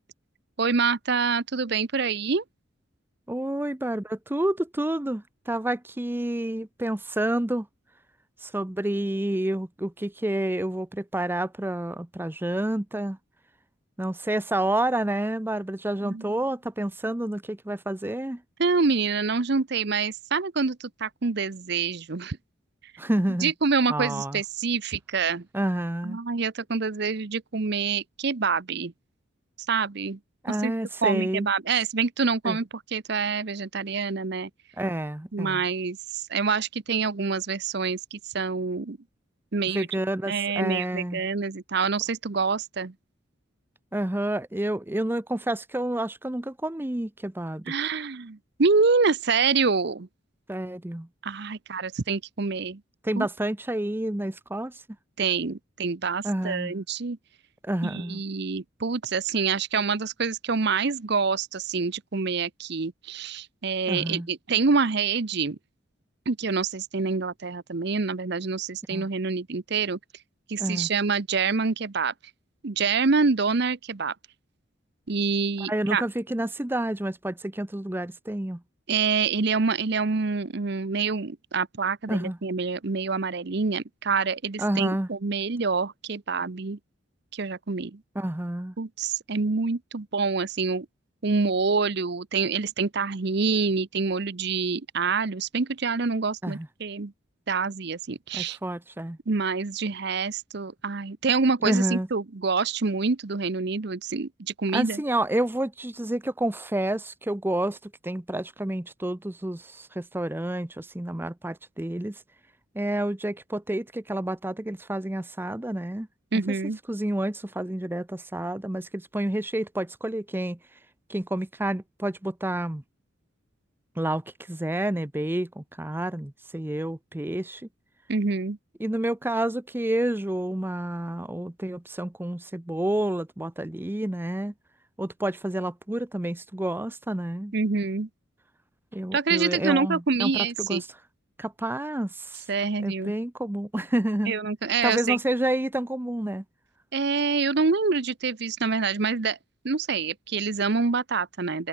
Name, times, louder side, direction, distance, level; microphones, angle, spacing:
voice 1, 0.6-2.4 16.0-16.3 18.6-22.4 23.4-25.5 26.0-28.9 29.7-30.2 30.5-30.7 31.0-34.5 35.3-39.0 39.5-39.9 40.3-42.9 47.7-50.1 51.2-52.8 53.2-53.3 55.2-57.2 57.8-65.6 66.3-70.0 70.5-72.1 72.6-74.1 75.1-76.0 78.9-86.8 87.3-88.0 88.8-90.9 91.2-97.1 97.5-98.6 99.3-105.0 116.3-116.8 128.1-128.6 137.5-138.1 139.1-140.8 142.5-143.1 144.3-145.2 146.9-149.4 149.6-151.7, right 4 dB, 55° right, 0.8 m, -26 dB
voice 2, 3.3-7.7 8.4-13.2 14.0-18.4 23.0-23.5 23.9-24.4 25.5-26.2 30.4-31.5 32.4-32.6 34.8-35.6 39.6-41.2 43.9-47.6 50.5-51.1 53.0-54.8 56.2-56.7 57.6-58.2 63.9-64.3 68.9-69.1 70.6-70.9 75.7-78.6 82.1-82.4 84.6-85.1 88.1-88.7 96.4-96.7 98.3-99.2 101.6-102.1 104.7-112.2 112.7-116.1 116.9-120.6 121.1-122.8 124.0-127.7 128.8-134.5 135.0-137.5 138.9-140.9 141.4-142.5 142.8-144.3 144.8-146.4, right 1 dB, 10° right, 0.6 m, -29 dB
head